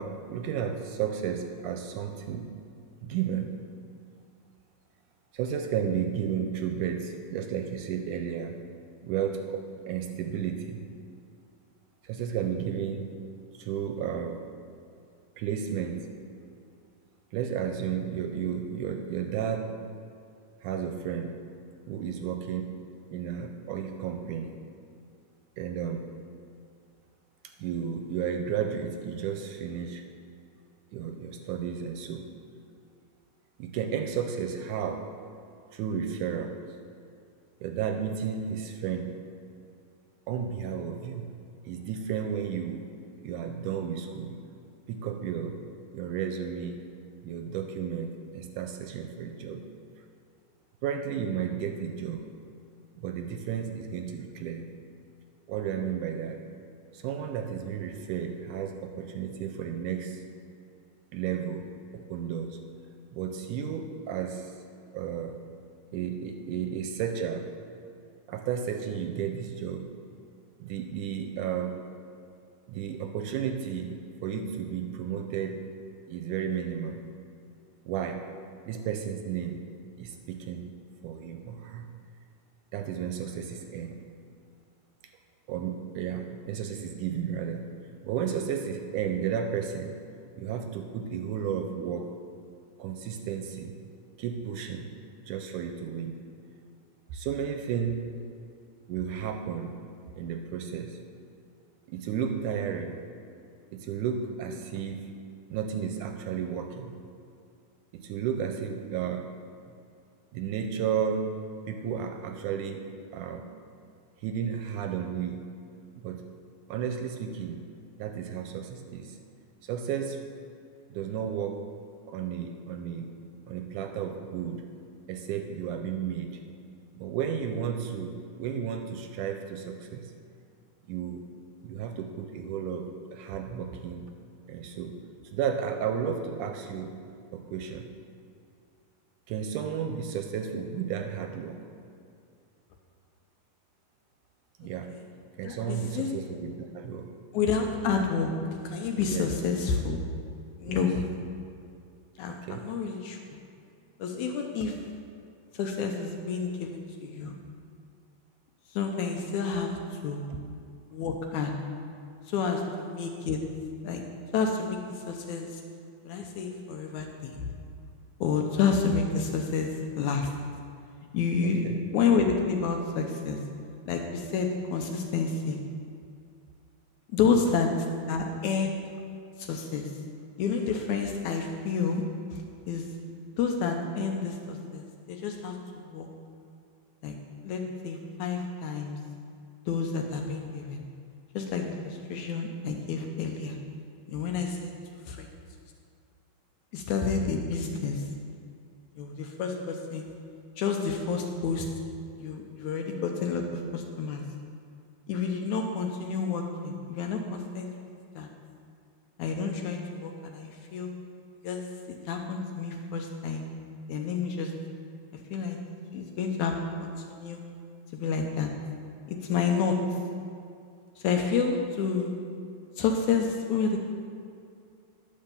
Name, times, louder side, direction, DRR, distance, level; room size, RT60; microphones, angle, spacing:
voice 1, 0.0-2.5 3.0-3.5 5.3-8.6 9.0-10.8 12.0-13.1 13.6-14.4 15.4-16.1 17.3-19.7 20.6-21.4 21.9-22.7 23.1-24.6 25.6-26.1 27.6-30.0 30.9-32.3 33.6-35.0 35.7-36.5 37.6-39.2 40.3-41.3 41.7-42.9 43.2-44.4 44.9-45.6 45.9-46.8 47.2-49.6 50.8-52.3 53.0-54.7 55.5-56.4 56.9-60.2 61.1-61.6 61.9-62.6 63.1-64.5 64.9-65.4 65.9-67.5 68.3-69.9 70.6-71.8 72.7-74.0 74.2-75.6 76.1-77.0 77.9-78.2 78.7-79.6 80.0-80.7 81.0-81.9 82.7-84.0 85.5-87.7 88.0-89.9 90.4-92.1 92.8-93.7 94.2-94.9 95.3-96.2 97.1-98.1 98.9-99.8 100.2-101.0 101.9-103.0 103.7-105.0 105.5-106.9 107.9-109.3 110.3-111.3 111.7-112.8 113.1-113.4 114.2-115.5 116.0-116.3 116.7-117.6 118.0-119.2 119.6-120.2 120.9-121.6 122.1-123.1 123.5-124.6 125.1-126.4 127.0-130.1 130.8-131.2 131.6-134.1 134.5-135.0 135.3-136.9 137.3-137.9 139.3-141.6 144.6-144.9 145.4-147.1 149.1-149.3 150.7-150.9 152.3-152.7 160.3-160.4 171.4-171.8, right 8 dB, 80° right, 5 dB, 2.0 m, -33 dB
voice 2, 145.4-146.1 147.3-148.3 148.6-150.0 150.6-150.9 152.2-153.2 154.0-154.8 155.5-157.3 158.8-160.3 160.9-161.5 162.3-163.4 163.8-164.0 164.3-165.5 166.0-167.5 168.2-170.3 171.1-171.7 171.9-173.4 173.9-175.6 177.1-177.7 178.1-178.8 179.4-179.8 180.4-182.0 182.3-182.4 182.7-182.9 183.3-186.1 187.0-187.2 187.4-189.0 189.7-190.9 191.3-193.6 194.1-194.7 195.1-195.3 196.7-198.0 199.0-200.1 200.6-201.7 202.2-204.2 205.1-207.7 208.2-208.3 209.2-210.9 211.4-213.5 213.9-214.5 215.3-215.6 215.9-216.5 216.8-217.4 217.9-218.5 219.1-219.8 221.0-222.2 222.8-223.8, left 5 dB, 75° left, 3 dB, 1.9 m, -29 dB
10.5 x 5.7 x 6.9 m, 2.4 s
omnidirectional pair, 3.9 m